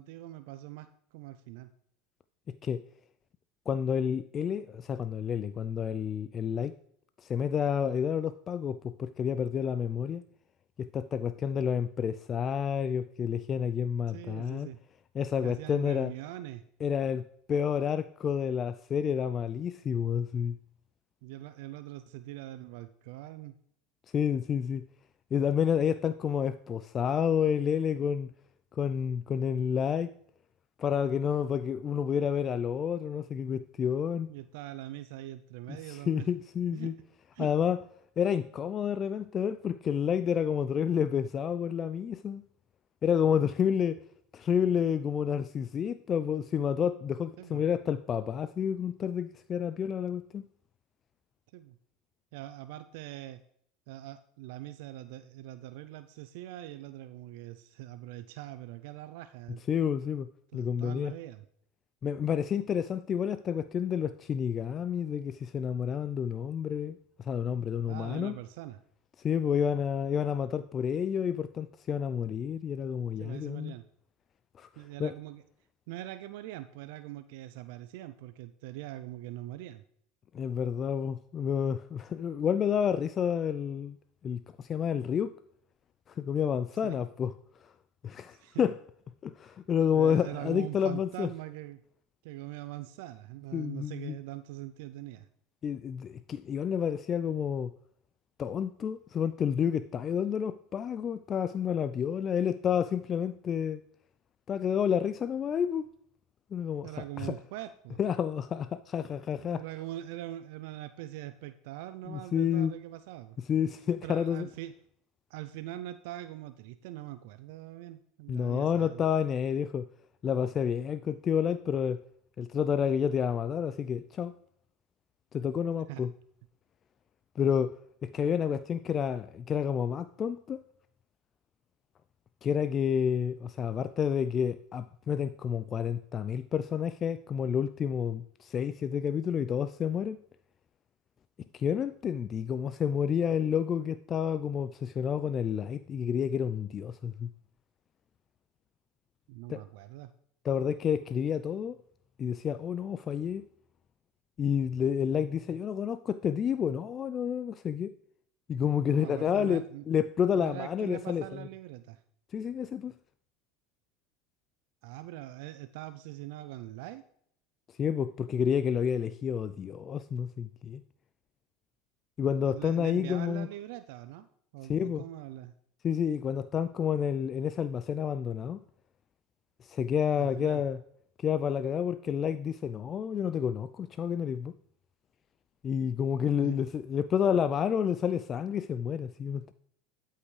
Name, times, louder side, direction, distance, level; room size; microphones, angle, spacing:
voice 1, 0.0-1.7 14.1-14.8 15.4-16.6 21.2-23.6 34.3-36.3 36.7-36.9 37.3-37.5 47.4-47.6 51.5-51.8 52.3-53.4 53.9-60.0 60.5-61.5 67.9-68.8 73.2-73.9 74.8-75.4 75.9-79.8 86.8-87.0 88.3-88.7 89.9-91.8 92.2-95.3 106.8-108.0 109.4-113.4 114.0-114.7 115.3-119.0 125.9-126.0 149.3-150.1 158.9-159.8 160.3-162.0 164.8-167.0 172.4-174.3 174.5-175.5 180.2-180.6 186.4-186.6, right 14 dB, 70° right, 0.4 m, -42 dB
voice 2, 3.7-6.7 7.2-10.2 10.8-14.7 15.2-16.1 16.8-20.6 24.1-24.8 25.3-28.3 28.7-30.1 30.8-34.3 35.8-36.9 37.4-37.8 38.2-42.4 43.0-44.0 44.3-50.4 59.7-61.1 62.0-68.4 69.2-73.7 74.6-74.7 75.0-75.1 80.3-84.0 84.2-85.3 86.2-87.3 88.0-88.7 89.2-91.3 93.5-94.2 95.6-97.7 98.4-103.8 104.5-105.9 106.5-107.3 108.0-109.6 112.1-112.7 113.5-114.5 118.3-119.9 120.2-122.0 122.4-124.3 125.3-126.1 127.4-127.8 128.0-130.6 132.4-140.2 141.5-147.3 149.5-149.6 150.4-151.8 152.2-153.5 154.4-157.9 158.5-161.2 162.3-162.9 167.8-170.8 172.2-173.5 174.7-175.0 175.8-178.6 179.6-180.8 181.2-184.5 185.6-189.5, left 8 dB, 35° left, 0.3 m, -30 dB
12.0 x 5.5 x 3.2 m
hypercardioid pair, 90°, 0 cm